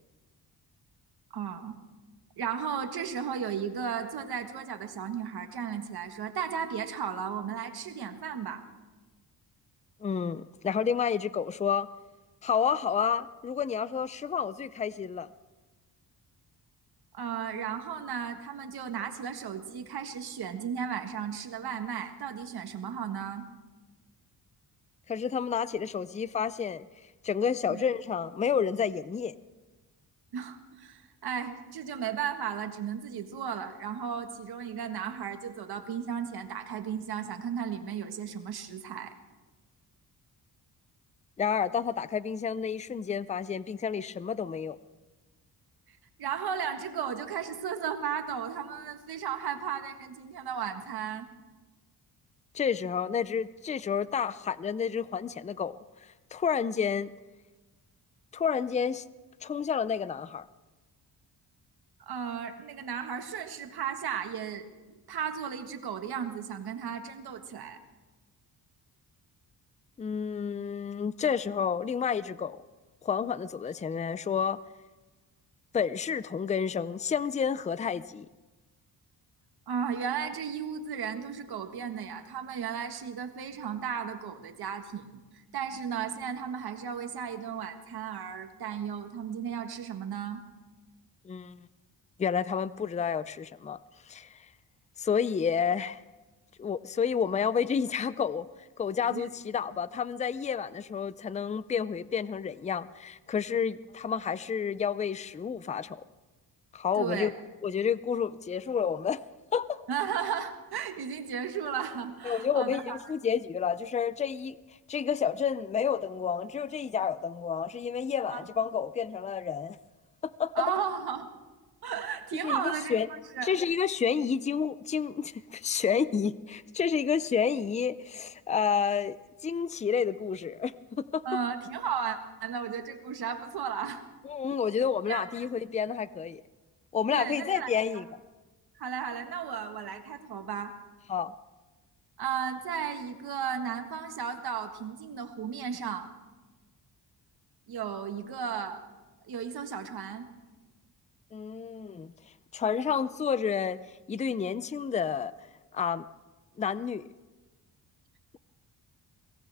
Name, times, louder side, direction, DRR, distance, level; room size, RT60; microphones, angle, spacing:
voice 1, 1.3-1.8 2.4-8.6 17.1-23.4 27.7-27.8 30.3-39.1 46.2-51.3 62.0-64.7 65.1-67.8 79.7-90.4 99.1-99.2 106.9-107.3 109.9-113.0 118.3-118.4 120.5-121.3 121.8-123.5 131.2-134.0 135.1-135.5 137.1-138.0 138.8-140.7 142.2-146.1 147.7-148.9 149.3-150.3, right 7 dB, 75° right, 6 dB, 1.7 m, -35 dB
voice 2, 10.0-11.9 12.4-15.3 25.1-26.9 27.2-29.3 41.4-44.8 52.5-55.8 56.3-57.1 58.3-59.0 59.4-60.4 70.0-72.6 73.0-74.6 75.7-78.3 91.2-91.6 92.2-93.8 94.1-94.4 95.0-96.0 96.6-98.5 98.8-106.0 106.7-107.3 107.6-109.2 109.5-109.8 112.2-114.6 114.9-119.8 120.2-120.5 122.4-123.1 123.4-129.2 129.4-131.2 134.2-136.4 136.9-138.0 141.1-141.3 151.3-152.1 152.5-153.8 154.1-155.3 155.7-156.1 156.6-157.1, left 7 dB, 20° left, 17 dB, 0.4 m, -30 dB
23.0 x 17.5 x 3.5 m, 1.2 s
cardioid pair, 100°, 39 cm